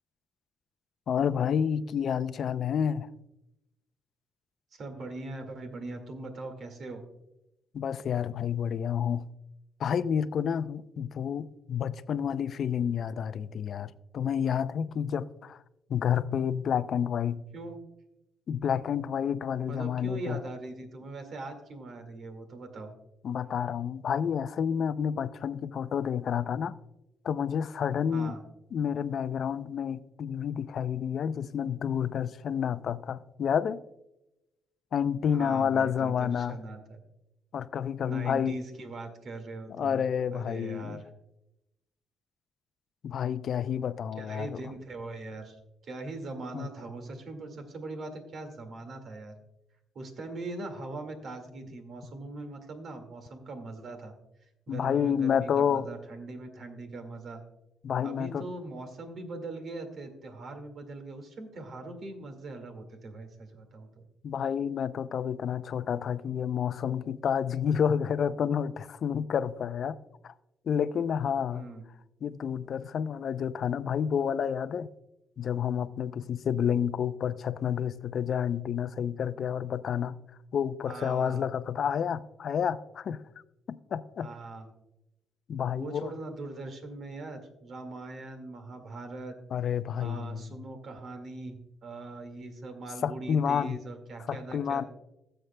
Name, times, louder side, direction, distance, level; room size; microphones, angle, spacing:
voice 1, 1.1-3.1 7.7-9.2 9.8-15.6 15.9-17.4 18.5-20.4 23.2-26.7 27.2-28.4 28.7-33.8 34.9-36.6 37.5-38.6 39.8-41.0 43.0-44.6 46.5-46.7 54.7-55.9 57.8-58.5 64.2-70.0 70.2-70.3 70.7-71.7 72.2-74.9 75.4-80.1 80.5-83.2 83.7-84.3 85.5-86.1 89.5-90.5 93.0-93.8 94.3-94.8, left 8 dB, 60° left, 0.4 m, -29 dB
voice 2, 4.7-7.0 17.5-17.8 19.7-22.9 28.1-28.4 35.3-37.0 38.0-40.1 40.3-41.1 44.2-45.6 45.8-49.3 50.0-54.1 54.7-57.4 58.0-64.0 71.5-71.8 80.8-81.5 84.2-84.7 85.7-89.3 90.0-94.9, right 2 dB, 55° right, 1.9 m, -41 dB
16.0 x 7.8 x 2.2 m
cardioid pair, 90°, 0 cm